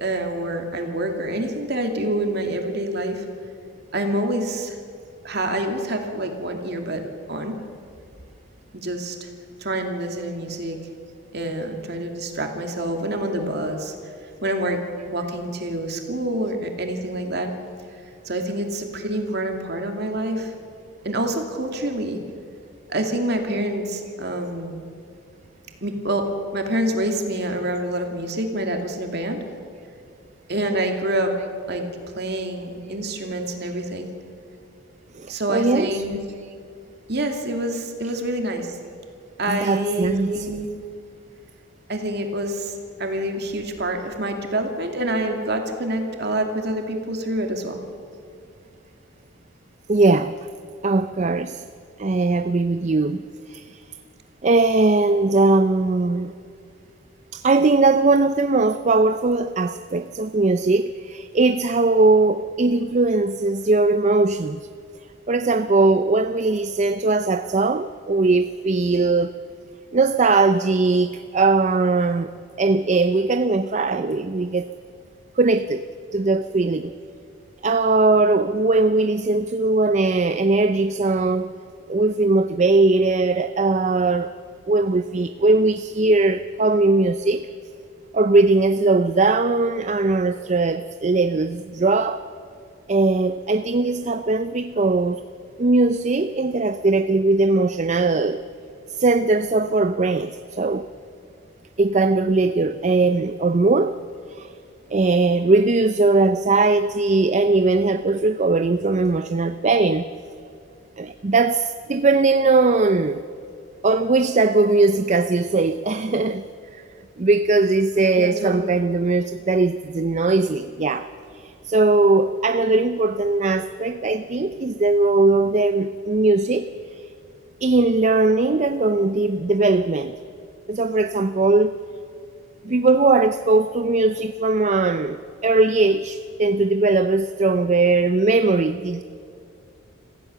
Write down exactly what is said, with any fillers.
uh, or I work or anything that I do in my everyday life, I'm always ha I always have like one earbud on, just trying to listen to music and trying to distract myself when I'm on the bus, when I'm work, walking to school or anything like that. So I think it's a pretty important part of my life. And also culturally, I think my parents, um, well, my parents raised me around a lot of music. My dad was in a band, and I grew up like playing instruments and everything. So oh, I yes? think, yes, it was it was really nice. I That's nice. I think it was a really huge part of my development, and I got to connect a lot with other people through it as well. Yeah, of course. I agree with you. And um, I think that one of the most powerful aspects of music is how it influences your emotions. For example, when we listen to a sad song, we feel nostalgic, um, and, and we can even cry. We, we get connected to that feeling. Or when we listen to an e- energetic song, we feel motivated. Uh, when we feel, when we hear calming music, our breathing slows down and our stress levels drop. And I think this happens because music interacts directly with emotional centers of our brains. So it can regulate your um, our mood and reduce our anxiety and even help us recovering from emotional pain. That's depending on on which type of music, as you said, because it's uh, Yes, some kind of music that is noisy. Yeah. So another important aspect I think is the role of the music in learning and cognitive development. So, for example, people who are exposed to music from an early age tend to develop a stronger memory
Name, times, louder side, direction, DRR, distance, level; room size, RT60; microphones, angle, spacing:
voice 1, 0.0-3.2 3.9-4.8 5.2-7.0 7.3-7.6 8.7-9.3 9.6-10.8 11.3-13.9 14.4-14.8 15.1-17.5 18.2-20.5 21.0-22.2 22.9-24.8 25.8-29.4 30.5-31.3 31.7-31.9 32.2-34.1 35.3-36.2 37.1-38.8 39.4-40.7 41.9-47.8 118.2-118.7, right 1 dB, 50° right, 4 dB, 2.5 m, -26 dB
voice 2, 35.1-36.0 39.5-40.5 49.9-50.4 50.8-51.6 52.0-53.9 54.4-56.3 57.3-64.6 65.3-69.4 69.9-72.3 72.6-74.6 75.4-75.9 76.1-76.9 77.6-81.5 81.9-84.3 84.7-87.5 88.1-92.2 92.9-95.2 95.6-98.4 98.9-100.9 101.8-104.0 104.3-104.5 104.9-110.1 111.0-113.2 113.8-116.5 116.7-116.8 117.2-121.1 121.3-127.1 127.6-130.2 130.7-131.7 132.6-139.0, right 3 dB, 35° right, 11 dB, 0.5 m, -19 dB
25.0 x 15.5 x 6.9 m, 2.5 s
head